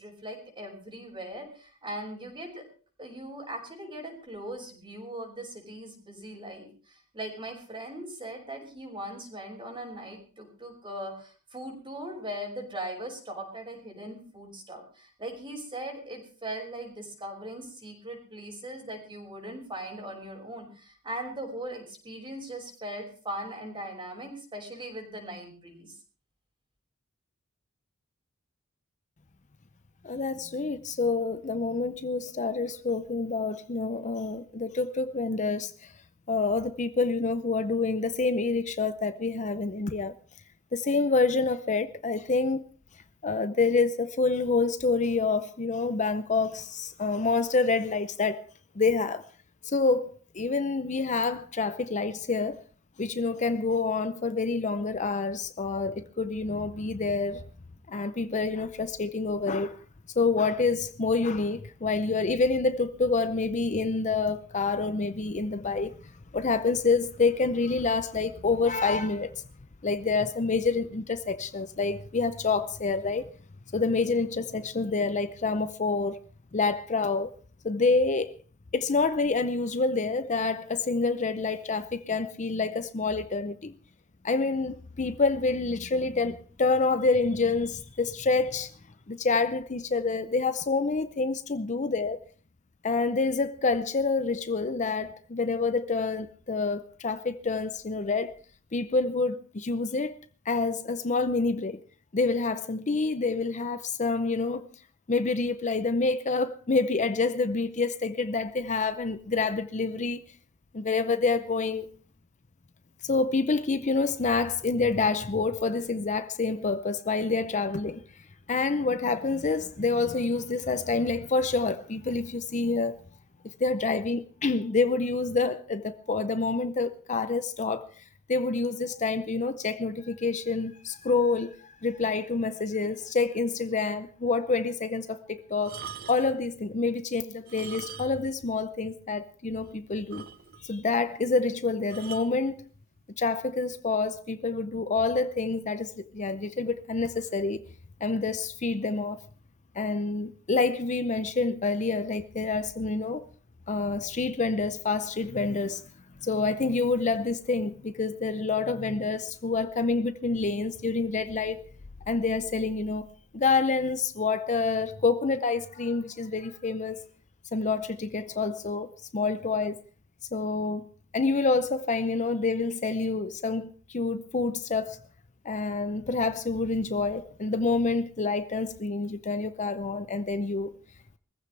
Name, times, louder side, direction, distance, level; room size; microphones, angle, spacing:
voice 1, 0.0-2.6 3.0-25.9, right 1 dB, 25° right, 5.8 m, -39 dB
voice 2, 30.0-35.9 36.3-40.1 40.7-42.7 43.2-48.5 48.8-49.2 49.6-52.6 53.0-57.4 57.9-59.8 60.2-69.4 69.8-73.3 73.7-76.2 76.5-77.3 77.6-78.4 78.7-83.8 84.2-88.7 89.1-92.2 92.8-98.4 98.7-100.2 100.5-101.8 102.1-104.7 105.1-110.2 110.7-111.9 113.0-118.0 118.5-123.0 123.4-135.8 136.1-140.2 140.6-142.6 143.2-147.6 148.0-149.2 149.7-153.2 153.7-155.8 156.2-161.6 162.1-163.1 163.3-167.0 167.5-169.8 170.3-175.0 175.4-180.7, left 4 dB, 35° left, 0.6 m, -27 dB
sound 1, 135.6-136.4 137.4-138.4 138.6-138.8 139.3-139.4 139.6-139.7 140.1-140.8 141.9-142.4 143.2-143.5, right 7 dB, 50° right, 0.9 m, -43 dB
23.0 x 15.0 x 3.3 m
head